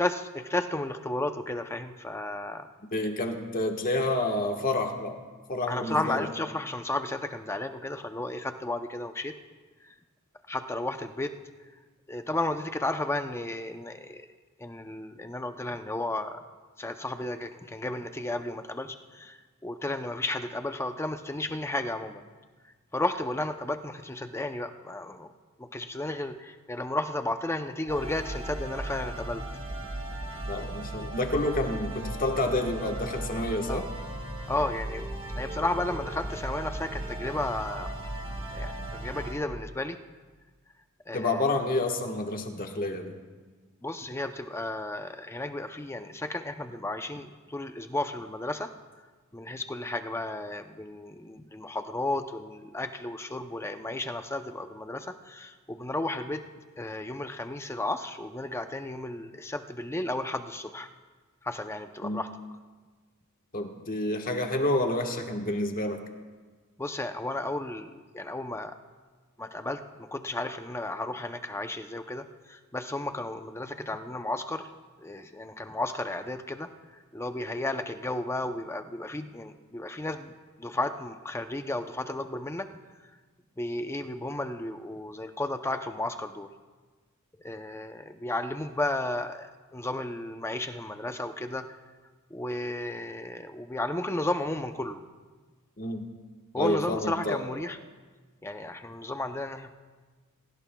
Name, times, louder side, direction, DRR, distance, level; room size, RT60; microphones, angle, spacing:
voice 1, 0.0-2.7 5.7-9.3 9.8-9.9 10.5-11.3 12.1-14.3 14.6-16.4 16.8-22.2 22.9-25.3 25.6-29.4 33.7-33.8 34.5-35.1 35.4-37.9 38.5-40.0 41.1-41.4 43.8-48.7 49.3-56.5 56.8-60.9 61.4-62.4 66.8-68.7 69.4-74.7 75.0-82.7 83.6-86.5 87.4-91.8 92.3-95.0 96.5-97.8 98.4-99.7, left 2 dB, 10° left, 7 dB, 0.6 m, -33 dB
voice 2, 2.9-5.2 5.5-6.3 30.5-33.9 41.1-43.2 62.0-62.2 63.5-66.0 95.8-96.0 96.6-97.4, left 2 dB, 40° left, 3 dB, 1.4 m, -29 dB
sound 1, 27.9-39.3, right 1 dB, 25° right, 4.5 m, -36 dB
22.0 x 17.5 x 2.3 m, 1.4 s
head